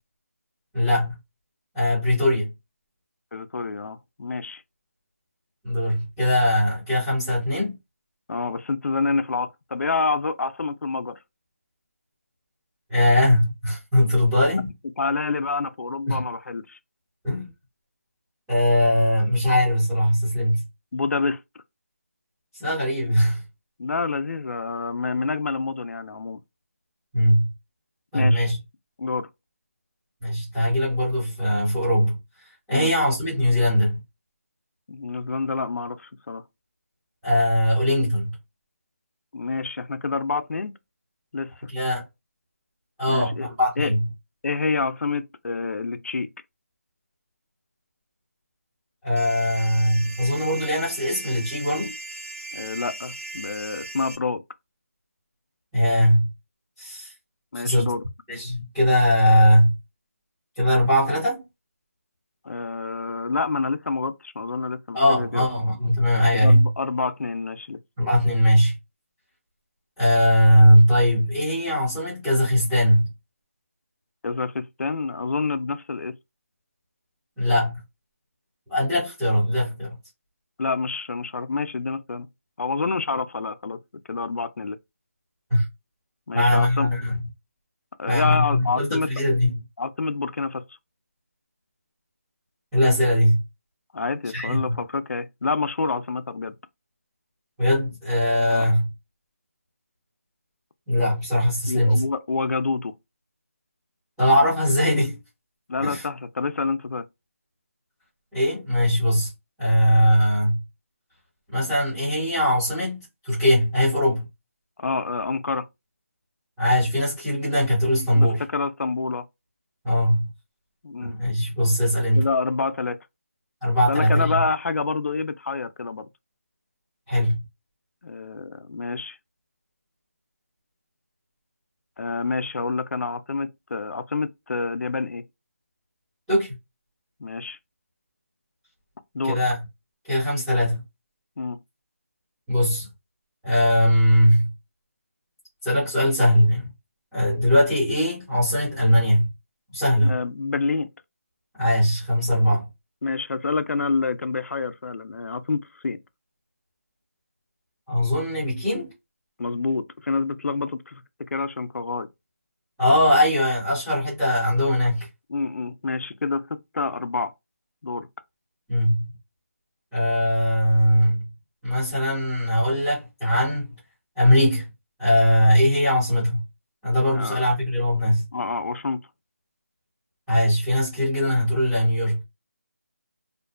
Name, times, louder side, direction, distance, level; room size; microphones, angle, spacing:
voice 1, 0.7-1.2 1.7-2.5 5.6-7.8 12.9-14.7 16.1-16.2 17.2-17.5 18.5-20.6 22.6-23.4 27.1-27.5 28.1-28.6 30.2-32.2 32.7-34.0 37.2-38.4 41.7-42.0 43.0-44.1 49.0-51.9 55.7-56.3 56.8-57.1 57.5-57.9 58.3-59.8 60.6-61.4 64.9-66.7 68.0-68.7 70.0-73.1 77.4-77.8 78.7-80.0 85.5-85.7 86.3-87.2 88.1-89.6 92.7-93.4 94.3-94.8 97.6-98.9 100.9-102.0 104.2-105.2 105.8-106.0 108.3-109.3 109.6-110.6 111.5-114.3 116.6-118.4 119.8-120.3 121.0-122.2 123.6-124.3 127.1-127.4 136.3-136.5 139.2-139.6 140.0-140.8 142.5-142.9 143.4-144.5 145.6-146.7 147.1-149.3 149.7-150.2 151.6-152.7 157.9-158.9 162.8-165.1 168.7-169.1 169.9-171.3 171.6-173.7 174.2-174.7 175.0-176.4 176.8-178.3 180.3-182.2, left 1 dB, ahead, 0.4 m, -20 dB
voice 2, 3.3-4.6 8.3-11.2 15.0-16.8 20.9-21.4 23.8-26.4 28.1-28.5 29.0-29.3 32.7-32.9 34.9-36.4 39.3-40.7 41.3-41.7 43.1-43.5 43.8-43.9 44.4-46.3 52.5-54.4 57.5-58.0 62.4-65.5 66.3-67.8 74.2-76.2 80.6-82.3 82.6-83.8 84.1-84.8 86.3-86.9 88.0-89.1 89.8-90.8 93.9-96.5 98.4-98.7 101.7-103.0 105.7-107.1 114.8-115.7 118.2-119.3 120.8-121.2 122.2-123.0 123.9-126.1 128.0-129.2 132.0-135.2 137.2-137.6 139.1-139.4 141.4-141.6 150.0-150.9 153.0-156.0 159.4-162.1 165.3-167.3 167.8-168.1 177.1-177.4 178.3-179.0, left 4 dB, 85° left, 0.3 m, -27 dB
sound 1, 49.2-54.2, right 2 dB, 80° right, 1.0 m, -38 dB
2.5 x 2.2 x 2.3 m
figure-of-eight pair, 175°, 8 cm